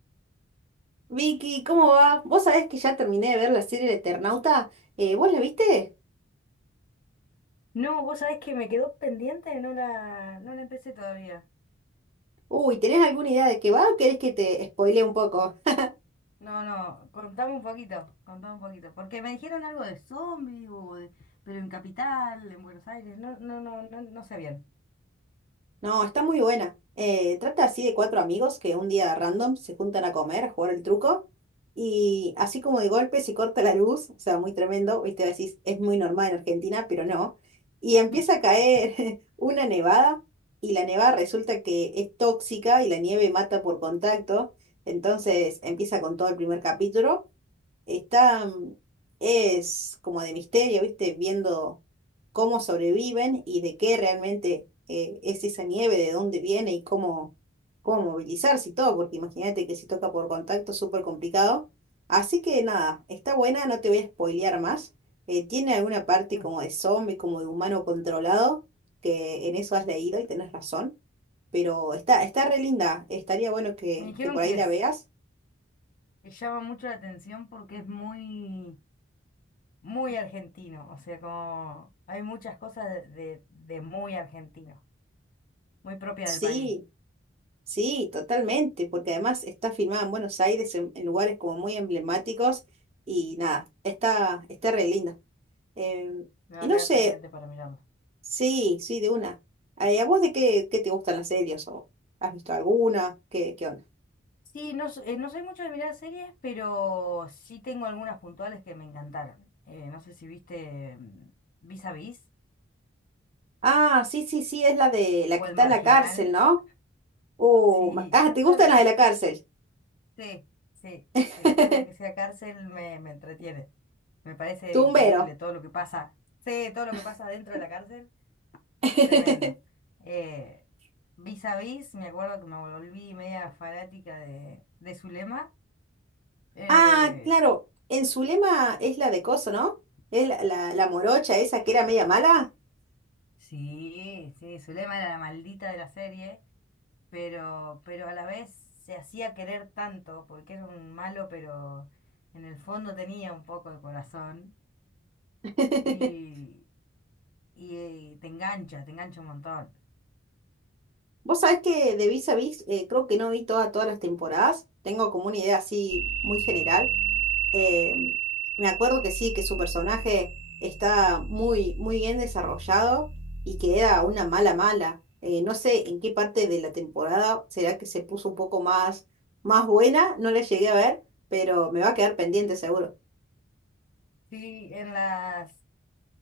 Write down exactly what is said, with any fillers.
Vicky, ¿cómo va? Vos sabés que ya terminé de ver la serie El Eternauta. Eh, ¿vos la viste? No, vos sabés que me quedó pendiente, no la, no la empecé todavía. Uy, ¿tenés alguna idea de qué va o querés que te spoile un poco? No, no, contame un poquito, contame un poquito. Porque me dijeron algo de zombies, o de- pero en Capital, en Buenos Aires, no, no, no, no, no sé bien. No, está muy buena. Eh, trata así de cuatro amigos que un día random se juntan a comer, a jugar el truco, y así como de golpe se corta la luz, o sea, muy tremendo, viste, decís, es muy normal en Argentina, pero no. Y empieza a caer una nevada, y la nevada resulta que es tóxica y la nieve mata por contacto. Entonces empieza con todo el primer capítulo. Está, mm, es como de misterio, ¿viste? Viendo cómo sobreviven y de qué realmente eh, es esa nieve, de dónde viene y cómo, cómo movilizarse y todo, porque imagínate que si toca por contacto es súper complicado. Así que nada, está buena, no te voy a spoilear más. Eh, tiene alguna parte Mm. como de zombie, como de humano controlado, que en eso has leído y tenés razón. Pero está, está re linda, estaría bueno Me que, que dijeron por ahí que, la es- veas. que llama mucho la atención porque es muy, muy argentino. O sea, como hay muchas cosas de, de, de muy argentino, muy propia del país. Sí. Sí, totalmente, porque además está filmada en Buenos Aires, en, en lugares como muy emblemáticos y nada, está, está re linda. Eh, Me va y a no quedar sé, pendiente para mirarlo. sí, sí, de una. Ay, ¿a vos de qué, qué te gustan las series? ¿O has visto alguna? ¿Qué, qué onda? Sí, no, s- eh, no soy mucho de mirar series, pero sí tengo algunas puntuales que me encantaron. Eh, no sé si viste mm, Vis a Vis Ah, sí, sí, sí, es la de la o que El está en la Marginal. cárcel, ¿no? Uh, ma- Sí, ah, ¿te todo gustan lo las de la que... cárcel? Sí, sí, sí, todo lo que sea cárcel me, me entretiene. Me parece increíble Tumbero. todo lo que pasa. Sí, todo lo que pasa dentro de la cárcel, tremendo. Eh, Vis a Vis, me acuerdo que me volví media fanática de, de su lema. Ah, Eh, claro, en su lema es la de coso, ¿no? Es la, la, la morocha esa que era media mala. Sí, sí, Zulema era la maldita de la serie, pero, pero a la vez se hacía querer tanto, porque era un malo, pero en el fondo tenía un poco de corazón y, y, eh, te engancha, te engancha un montón. Vos sabés que de Vis a Vis eh, creo que no vi toda, todas las temporadas. Tengo como una idea así muy general. Eh, Me acuerdo que sí, que su personaje está muy, muy bien desarrollado y que era una mala mala. Eh, no sé en qué parte de la temporada será que se puso un poco más, más buena. No la llegué a ver, pero me va a quedar pendiente seguro. Sí, en las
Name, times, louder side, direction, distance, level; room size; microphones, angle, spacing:
voice 1, 1.1-4.7 5.0-5.9 12.5-15.9 25.8-26.7 27.0-31.2 31.8-37.3 37.8-39.2 39.4-40.2 40.6-44.5 44.9-47.2 47.9-48.7 49.2-51.7 52.3-54.6 54.9-57.3 57.8-61.6 62.1-64.9 65.3-68.6 69.0-70.9 71.5-74.9 86.3-86.8 87.7-92.6 93.1-95.1 95.8-96.2 96.6-97.1 98.3-99.3 99.8-101.8 102.2-103.8 113.6-116.6 117.4-119.4 121.1-121.8 124.7-125.3 128.8-129.5 136.7-137.6 137.9-139.7 140.1-142.5 155.6-156.1 161.3-164.6 164.8-166.9 167.5-168.1 168.6-170.3 170.6-173.0 173.5-174.9 175.2-179.0 179.4-181.0 181.3-182.9, right 1 dB, 30° right, 0.5 m, -24 dB
voice 2, 7.7-11.4 16.4-21.1 21.5-24.6 38.1-38.2 66.3-66.5 74.0-74.7 76.2-78.8 79.8-84.8 85.8-86.7 96.5-97.8 104.5-111.3 111.6-112.2 115.3-116.3 117.8-118.8 120.2-120.4 120.8-121.0 121.4-123.7 124.2-126.1 126.5-128.1 129.1-129.5 130.0-130.6 131.2-135.5 136.6-137.3 143.4-146.4 147.1-148.5 148.9-151.9 152.3-154.5 155.8-156.6 157.6-159.7 184.3-185.5, left 3 dB, 45° left, 0.3 m, -36 dB
sound 1, 165.9-174.5, right 7 dB, 85° right, 0.6 m, -31 dB
2.7 x 2.1 x 2.2 m
head